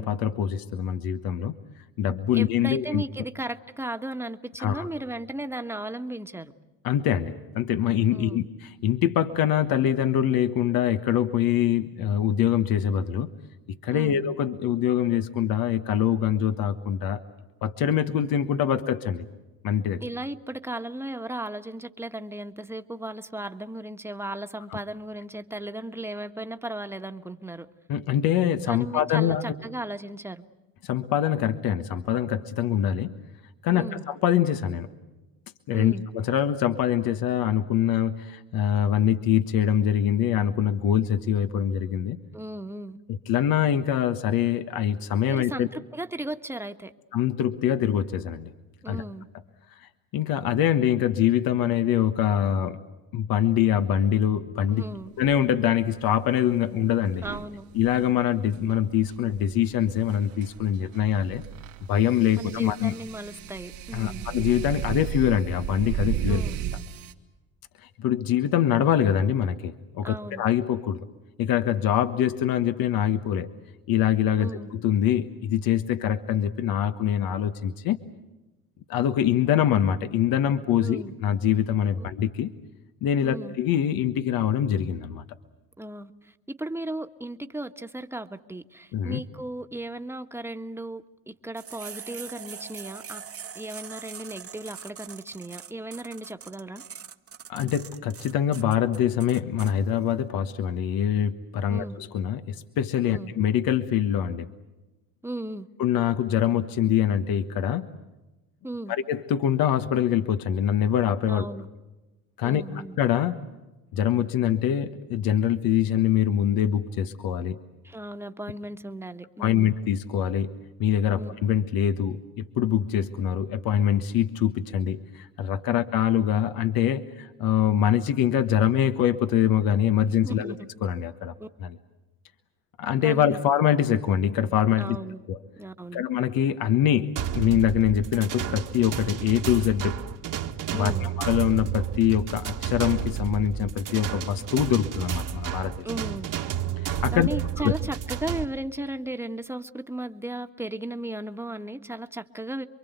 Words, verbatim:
పాత్ర పోషిస్తది మన జీవితంలో. డబ్బు లేనిదే ఎప్పుడైతే మీకిది కరెక్ట్ కాదు అని ఆ! అనిపిచ్చిందో మీరు వెంటనే దాన్ని అవలంబించారు. అంతే అండి. అంతే. మ ఇన్ హ్మ్. ఇన్ ఇంటి పక్కన తల్లిదండ్రులు లేకుండా ఎక్కడో పోయి ఆహ్, ఉద్యోగం చేసే బదులు, ఇక్కడే హ్మ్. ఏదో ఒక ఉద్యోగం చేసుకుంటా, ఈ కలో, గంజో తాగుకుంటా, పచ్చడి మెతుకులు తినుకుంటా బతకచ్చండి మన ఇంటి దగ్గర. ఇలా ఇప్పటి కాలంలో ఎవరు ఆలోచించట్లేదండి. ఎంతసేపు వాళ్ళ స్వార్థం గురించే, వాళ్ళ సంపాదన గురించే, తల్లిదండ్రులు ఏమైపోయినా పర్వాలేదనుకుంటున్నారు. హ్మ్. అంటే కానీ మీరు సంపాదన చాలా చక్కగా ఆలోచించారు. సంపాదన కరెక్టే అండి. సంపాదన ఖచ్చితంగుండాలి. కానీ అక్కడ హ్మ్. సంపాదించేసా నేను. రెండు హ్మ్. సంవత్సరాలు సంపాదించేసా. అనుకున్న ఆహ్, వన్నీ తీర్చేయడం జరిగింది. అనుకున్న గోల్స్ అచీవ్ అయిపోవడం జరిగింది. హ్మ్. హ్మ్. ఎట్లన్నా ఇంకా సరే అయి సమయం మీరు అయిపోయింది. సంతృప్తిగా తిరిగొచ్చారయితే. సంతృప్తిగా తిరిగొచ్చేసానండి. హ్మ్. అదనమాట. ఇంకా అదే అండి. ఇంకా జీవితం అనేది ఒక బండి. ఆ బండిలో బండి హ్మ్. తిరుగుతూనే ఉంటది. దానికి స్టాప్ అనేది ఉండ ఉండదండి. అవును. ఇలాగ మన డె మనం తీసుకున్న డెసిషన్సే, మనం తీసుకునే నిర్ణయాలే భయం మన లేకుండా మనం జీవితాన్ని మలుస్తాయి. ఆ! హ్మ్. మన జీవితానికి అదే ఫ్యూయల్ అండి. ఆ బండికి అదే ఫ్యూయల్ హ్మ్. అనమాట. ఇప్పుడు జీవితం నడవాలి గదండీ మనకి. ఒక దగ్గర అవును. ఆగిపోకూడదు. ఇక జాబ్ జేస్తున్నా అని జెప్పి నేను ఆగిపోలే. ఇలాగ ఇలాగ హ్మ్. జరుగుతుంది. ఇది చేస్తే కరెక్ట్ అని జెప్పి నాకు నేను ఆలోచించి అదొక ఇంధనం అన్నమాట. ఇంధనం పోసి హ్మ్. నా జీవితం అనే బండికి నేనిలా హ్మ్. తిరిగి ఇంటికి రావడం జరిగిందన్నమాట. ఆ! ఇప్పుడు మీరు ఇంటికి వచ్చేసారు కాబట్టి, హ్మ్. మీకు ఏవన్నా ఒక రెండు ఇక్కడ పాజిటివ్‌లు కనిపించినియా? అక్ ఏవన్నా రెండు నెగెటివ్‌లు అక్కడ కనిపించినియా? ఏవైనా రెండు చెప్పగలరా? అంటే ఖచ్చితంగా భారతదేశమే మన హైదరాబాదే పాజిటివ్ అండి. ఏ పరంగా హ్మ్. చూసుకున్నా ఎస్పెషల్లీ హ్మ్. అంటే మెడికల్ ఫీల్డ్‌లో అండి. హ్మ్. హ్మ్. ఇప్పుడు నాకు జరమొచ్చింది అనంటే ఇక్కడ హ్మ్. పరిగెత్తుకుంటా హాస్పిటల్‌కెళ్ళిపోవచ్చండి. నన్నెవ్వడు ఆపేవాడు కాదు. అవును. కానీ హ్మ్. హ్మ్. అక్కడ జరమొచ్చిందంటే జనరల్ ఫిజిషియన్‌ని మీరు ముందే బుక్ చేసుకోవాలి. అవును. అపాయింట్‌మెంట్స్ ఉండాలి. హ్మ్. అపాయింట్‌మెంట్ తీసుకోవాలి. మీ దగ్గర హ్మ్. అపాయింట్‌మెంట్ లేదు. ఎప్పుడు బుక్ చేసుకున్నారు? Appointment sheet చూపిచ్చండి. రకరకాలుగా అంటే ఆహ్, మనిషికి ఇంకా జరమే ఎక్కువైపోతదేమో గానీ ఎమర్జెన్సీలాగా తీసుకోరండి అక్కడ హ్మ్. మనల్ని. అంటే వాళ్ళకి అంతే. ఫార్మాలిటీస్ ఎక్కువండి. ఇక్కడ ఫార్మాలిటీస్ అవును. తక్కువ. అవును. ఇక్కడ మనకి అన్నీ మీ ఇందాక నేను జెప్పినట్టు ప్రతి ఒక్కటి ఏ టు జెడ్ హ్మ్. వర్ణమాలలో ఉన్న ప్రతి ఒక్క అక్షరంకి సంబంధించిన ప్రతి ఒక్క వస్తువు దొరుకుతదనమాట మన భారతదేశంలో. హ్మ్. అక్కడ కానీ చాలా దొరకదు. చక్కగా వివరించారండి. రెండు సంస్కృతి మధ్య పెరిగిన మీ అనుభవాన్ని చాలా చక్కగా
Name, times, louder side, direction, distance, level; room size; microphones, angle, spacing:
voice 1, 0.0-1.5 2.0-3.0 4.6-4.9 6.8-13.3 13.8-17.2 17.6-19.3 19.6-20.0 27.9-29.4 30.8-33.1 33.6-34.9 35.7-42.2 43.1-45.7 47.1-48.5 48.9-49.0 49.7-49.8 50.1-52.8 53.1-54.8 55.2-57.2 57.7-61.4 61.9-62.9 63.9-66.4 67.8-71.1 71.4-73.5 73.9-78.0 78.9-82.5 83.0-85.2 88.9-89.2 97.5-104.5 105.8-107.9 108.9-111.4 112.4-112.6 113.0-113.4 113.9-117.6 119.4-120.5 120.8-130.5 130.8-131.3 131.6-131.8 132.8-135.0 135.3-135.4 135.9-137.1 137.3-139.9 140.7-145.9 146.8-147.3 147.6-147.7, left 10 dB, 65° left, 1.3 m, -24 dB
voice 2, 2.3-6.5 8.1-8.5 13.9-14.2 20.0-27.7 28.7-30.4 33.7-34.1 35.7-36.0 42.3-43.0 45.2-46.9 48.8-49.3 54.7-55.1 57.2-57.7 62.4-64.3 66.3-66.6 70.0-70.4 74.4-74.7 80.8-81.1 83.2-83.5 85.8-93.2 93.5-96.8 101.7-102.0 103.0-103.3 105.2-105.7 108.6-108.9 111.3-111.7 112.4-113.0 117.8-119.8 121.1-121.3 125.7-125.8 130.0-130.7 131.4-131.5 133.0-133.4 134.8-135.2 135.6-136.0 140.7-141.0 145.8-146.3 147.1-152.6, right 1 dB, 5° right, 1.5 m, -36 dB
sound 1, 55.2-55.4 57.1-67.1, right 11 dB, 90° right, 2.5 m, -34 dB
sound 2, 91.6-99.7, right 7 dB, 40° right, 1.4 m, -42 dB
sound 3, 137.2-148.5, right 9 dB, 60° right, 1.9 m, -31 dB
28.0 x 23.5 x 8.2 m
supercardioid pair, 75°, 37 cm